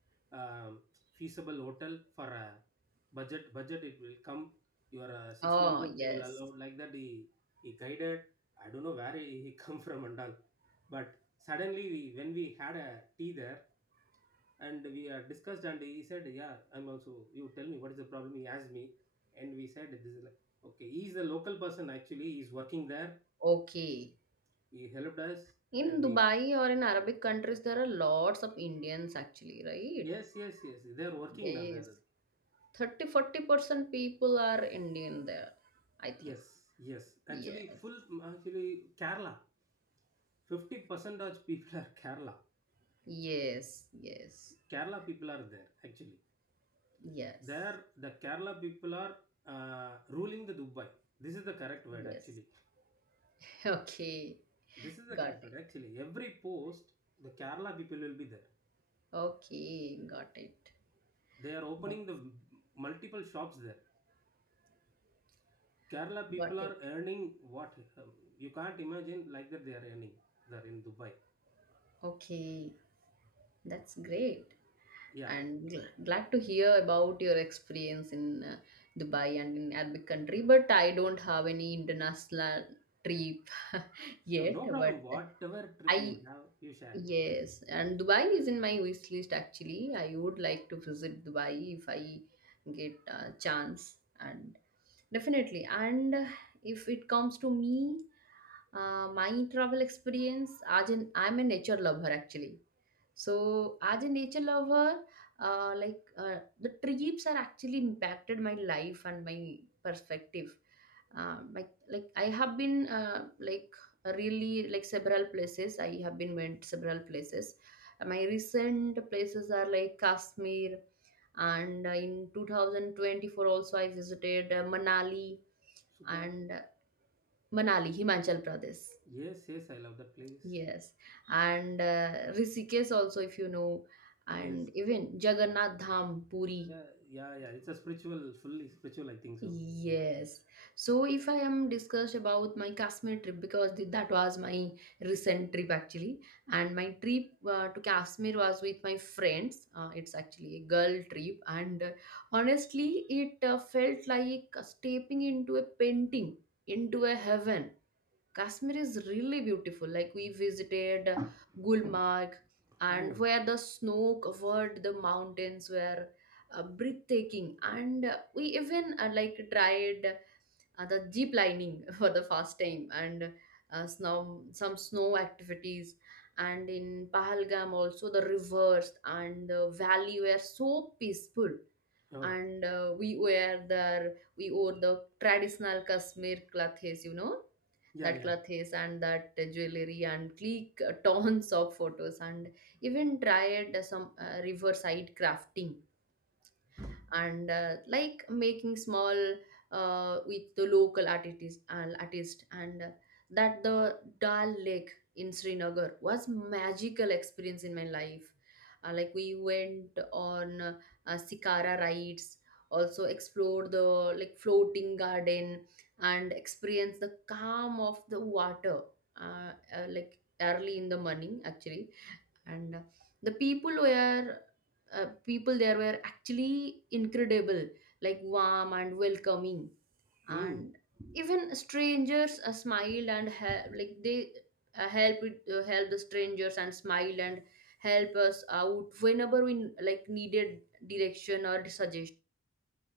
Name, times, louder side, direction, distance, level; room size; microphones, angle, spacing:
voice 1, 0.3-0.8 1.2-2.6 3.1-4.5 4.9-7.3 7.6-8.3 8.6-10.4 10.9-11.2 11.4-13.6 14.6-18.9 19.3-20.3 20.6-23.2 24.7-25.5 25.8-26.2 30.0-32.0 36.2-39.4 40.5-42.4 44.7-46.2 47.4-52.6 54.8-56.8 57.2-58.5 61.4-63.8 65.9-70.2 70.5-71.2 75.1-75.4 84.4-87.0 126.0-126.3 129.1-130.5 134.4-134.6 136.7-139.6 161.2-161.3 161.8-162.0 162.9-163.2 182.1-182.4 187.9-188.3 196.8-197.1 230.3-230.7 231.0-231.2 233.6-233.8, right 2 dB, 15° right, 0.7 m, -44 dB
voice 2, 5.4-6.2 23.4-24.1 25.7-30.1 31.4-31.8 32.7-35.5 36.0-36.1 37.3-37.6 43.1-43.7 43.9-44.3 47.0-47.4 52.0-52.1 53.4-54.3 54.7-55.3 59.1-60.5 66.4-66.5 72.0-72.7 73.6-74.4 74.9-78.6 79.0-82.7 83.0-84.9 85.9-86.2 86.9-92.2 92.7-93.8 94.2-94.5 95.1-98.0 98.3-102.6 103.2-109.6 109.8-110.5 111.1-120.8 121.3-125.4 126.0-126.7 127.5-128.8 130.4-133.8 134.3-136.7 139.4-156.3 156.7-157.7 158.3-161.2 161.6-162.3 162.8-166.1 166.5-170.2 170.8-173.3 173.7-181.6 182.2-187.4 188.0-192.5 192.8-195.8 197.1-202.9 203.3-204.8 205.2-208.2 208.6-210.7 211.1-212.3 212.7-215.6 216.0-218.8 219.2-220.1 220.4-222.2 222.5-222.8 223.2-224.4 224.9-227.7 228.0-229.7 230.3-230.7 231.1-234.3 234.7-237.4 237.8-242.1, right 3 dB, 45° right, 1.0 m, -33 dB
16.0 x 5.3 x 3.4 m
head